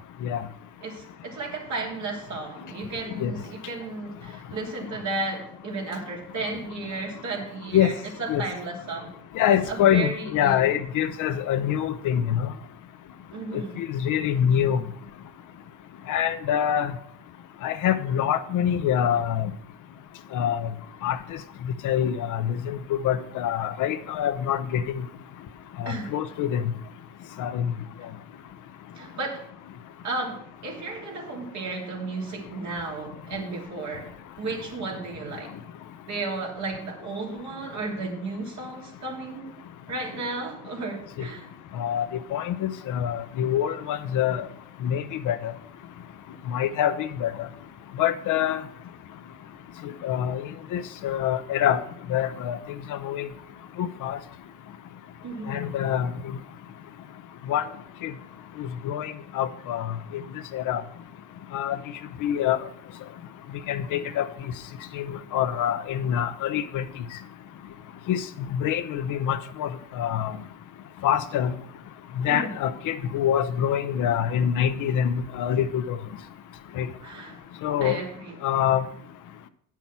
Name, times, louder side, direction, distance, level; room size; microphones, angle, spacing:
voice 1, 0.8-9.1 9.6-10.7 13.3-13.8 25.8-26.1 28.9-29.5 30.0-34.1 34.4-35.5 36.1-39.6 39.9-41.5 55.2-55.7 72.3-72.5 77.0-77.4 77.8-78.4, right 3 dB, 70° right, 3.0 m, -34 dB
voice 2, 9.4-12.5 13.8-14.8 16.1-16.9 17.6-19.5 20.3-20.7 21.0-21.2 21.6-25.0 25.8-26.6 27.4-27.7 41.8-44.5 44.8-45.5 46.5-47.3 48.0-48.6 50.0-51.8 52.1-52.6 52.9-53.3 53.8-54.2 55.5-56.1 57.5-57.6 58.0-58.1 58.6-59.9 60.1-60.2 60.5-60.8 61.5-61.8 62.2-62.6 63.7-64.3 64.9-66.9 68.1-70.3 71.0-71.5 72.2-76.0 76.8-76.9 77.6-78.0 78.4-78.8, left 10 dB, 85° left, 0.8 m, -25 dB
9.4 x 6.0 x 7.1 m
cardioid pair, 90°, 30 cm